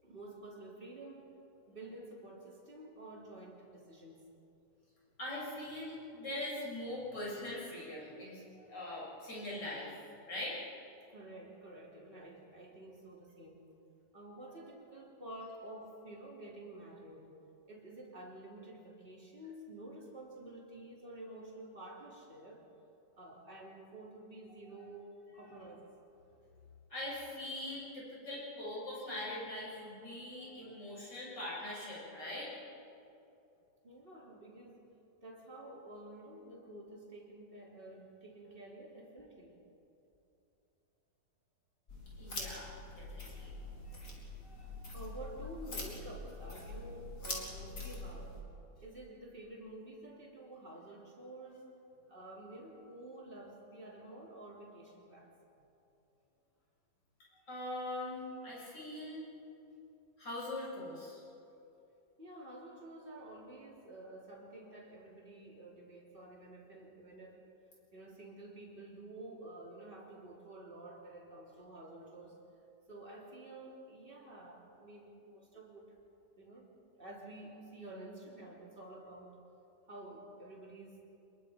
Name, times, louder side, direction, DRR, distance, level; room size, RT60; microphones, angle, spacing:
voice 1, 0.0-4.3 11.1-13.7 14.1-17.3 17.7-22.7 23.2-25.9 33.8-34.8 35.2-39.6 44.9-48.4 48.8-51.7 52.1-55.3 62.2-67.4 67.9-72.4 72.9-75.9 76.3-76.7 77.0-79.4 79.8-81.0, right 1 dB, 30° right, -3 dB, 3.7 m, -50 dB
voice 2, 5.2-10.6 25.4-25.6 26.9-32.5 42.2-43.5 43.8-44.0 44.4-44.8 57.5-59.2 60.2-61.2, left 1 dB, 75° left, -6 dB, 7.9 m, -42 dB
sound 1, 41.9-48.4, left 2 dB, 50° left, 3.9 m, -44 dB
26.5 x 22.0 x 5.2 m, 2.7 s
omnidirectional pair, 1.9 m